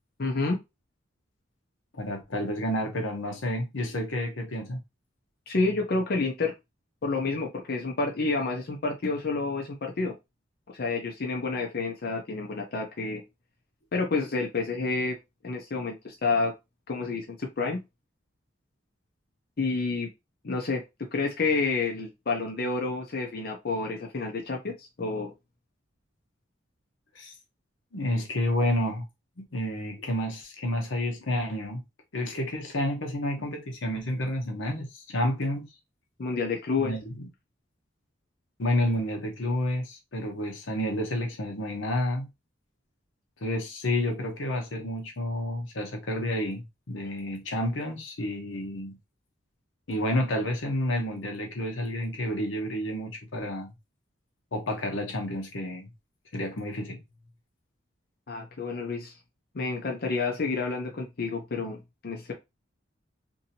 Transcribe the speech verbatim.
Ujú. para tal vez ganar, pero no sé. ¿Y usted qué, qué piensa? Sí, yo creo que el Inter, por lo mismo, porque es un partido, y además es un partido, solo es un partido. O sea, ellos tienen buena defensa, tienen buen ataque, pero pues el P S G en este momento está, como se dice, en su prime. Y no sé, ¿tú crees que el Balón de Oro se defina por esa final de Champions? O Es que bueno, eh, ¿qué más, qué más hay este año? Es que, que este año casi no hay competiciones internacionales, Champions, Mundial de Clubes? el- bueno, el Mundial de Clubes, pero pues a nivel de selecciones no hay nada. Entonces sí, yo creo que va a ser mucho, se va a sacar de ahí, de Champions y, y bueno, tal vez en el Mundial de Clubes alguien que brille, brille mucho para opacar la Champions, que sería como difícil. Ah, qué bueno, Luis. Me encantaría seguir hablando contigo, pero en este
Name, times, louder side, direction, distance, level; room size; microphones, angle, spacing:
voice 1, 0.2-0.6 5.5-6.5 7.0-10.1 10.7-13.2 13.9-15.2 15.4-16.5 16.9-17.8 19.6-20.1 20.4-20.8 21.1-25.3 36.2-36.9 58.3-59.1 59.5-62.3, left 3 dB, 55° left, 0.6 m, -29 dB
voice 2, 1.9-4.8 27.1-27.3 27.9-29.0 29.4-31.8 32.1-35.7 36.8-37.3 38.6-42.3 43.4-49.0 49.9-53.7 54.5-55.9 56.3-57.0, left 1 dB, 80° left, 0.8 m, -30 dB
2.7 x 2.7 x 2.7 m
head